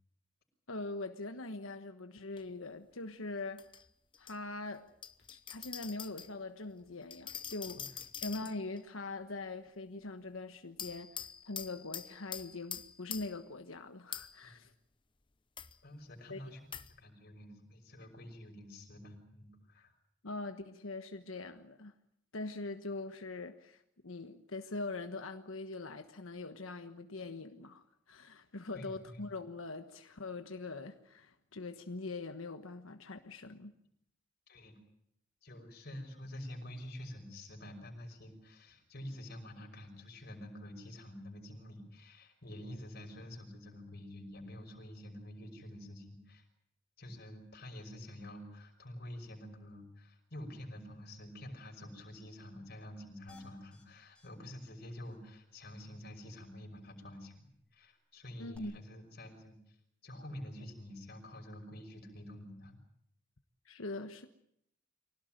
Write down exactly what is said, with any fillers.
呃，我觉得那应该是不至于的，就是他他现在没有有效的证件呀，就相当于他在飞机上这段时间，他那个国家已经不是那个国家了。当时看到确实感觉有点，这个规矩有点死板。哦，的确是这样的，但是就是你得所有人都按规矩来，才能有这样一部电影嘛。如果都通对对融了，就这个这个情节也没有办法产生。对，就虽然说这些规矩确实很死板，但那些就一直想把他赶出去的那个机场的那个经理，也一直在遵守着这个规矩，也没有做一些那个越矩的事情。就是他也是想要通过一些那个诱骗的方式骗他走出机场，再让警察抓他，而不是直接就强行在机场内把他抓起来。所以还嗯，是在这就后面的剧情也是要靠这个规矩推动的。是的，是。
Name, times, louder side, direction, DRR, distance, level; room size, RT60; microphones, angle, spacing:
voice 1, 0.7-3.6 4.2-4.8 5.3-7.8 8.2-14.7 16.3-16.4 20.2-21.9 22.3-33.7 58.4-58.8 63.6-64.3, left 3 dB, 85° left, 7 dB, 1.3 m, -42 dB
sound 1, 2.4-2.5 3.6-4.4 5.0-6.3 7.1-8.8 10.8-13.5 14.1-14.5 15.6-15.8 16.7-16.9, left 8 dB, 25° left, 0.9 m, -45 dB
voice 2, 15.8-16.7 17.0-19.9 28.7-29.2 34.5-34.7 35.4-46.5 47.0-59.8 60.0-62.8, left 1 dB, 50° left, 4 dB, 5.9 m, -48 dB
sound 2, 53.3-53.8 54.2-54.3 54.6-54.7 55.0-55.2 58.5-58.6, left 3 dB, 5° left, 4.5 m, -58 dB
25.0 x 17.5 x 9.1 m, 0.74 s
head